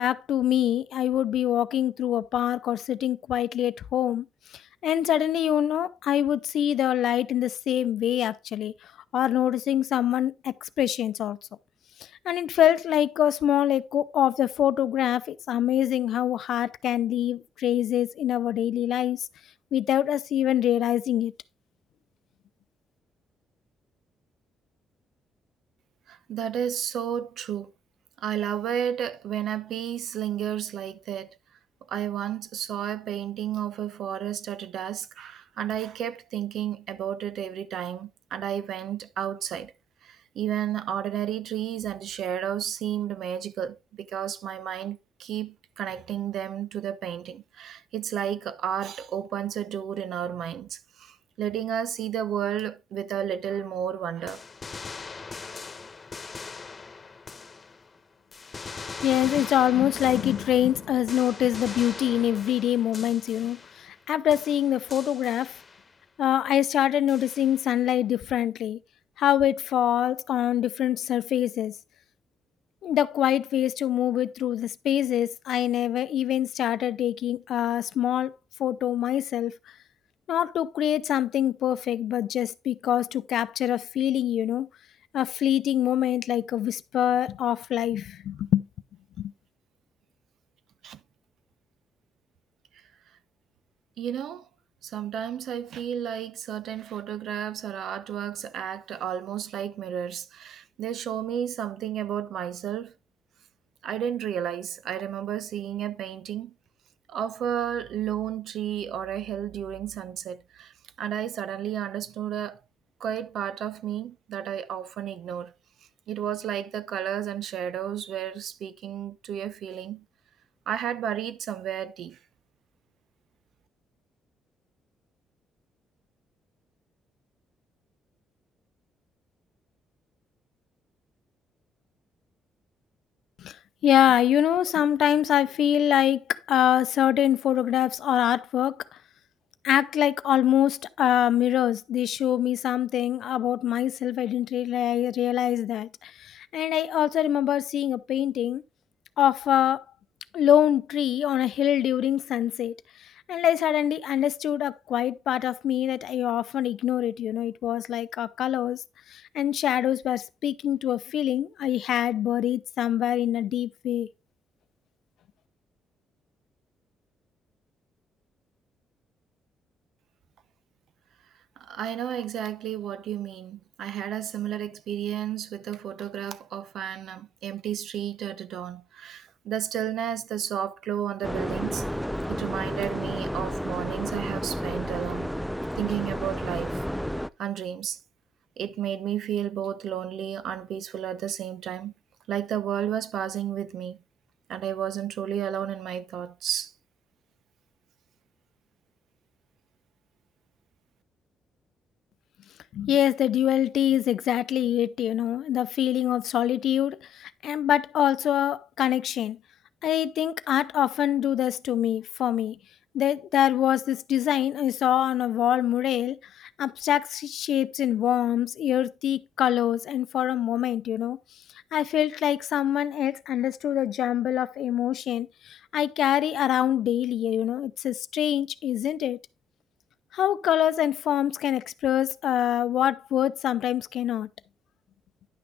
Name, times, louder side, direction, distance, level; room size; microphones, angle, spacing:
voice 1, 0.0-4.2 4.8-8.7 9.1-11.4 12.2-19.3 19.7-21.3 59.0-65.5 66.2-68.8 69.2-71.7 72.8-78.3 78.6-79.5 80.3-84.7 85.1-88.7 89.2-89.3 133.4-133.6 133.8-138.7 139.6-148.6 149.2-149.8 150.3-152.7 153.3-158.8 159.1-164.1 202.7-209.4 209.8-212.6 212.9-221.2 221.7-229.2 230.1-234.3, left 11 dB, 75° left, 0.6 m, -25 dB
voice 2, 26.1-27.7 28.2-31.3 31.9-39.7 40.0-54.4 90.8-91.0 94.0-94.5 94.8-102.9 103.8-106.5 107.1-112.6 113.0-115.5 116.1-120.0 120.7-122.2 171.6-181.8 182.3-185.3 185.8-186.9 187.4-188.0 188.6-191.9 192.3-194.0 194.5-196.7, right 9 dB, 70° right, 0.9 m, -32 dB
sound 1, 54.3-58.0 58.3-64.0 64.3-66.0 67.1-67.8, left 4 dB, 35° left, 1.4 m, -41 dB
sound 2, 181.2-187.3, equal, ahead, 0.4 m, -31 dB
11.0 x 6.1 x 3.5 m
cardioid pair, 90°, 0 cm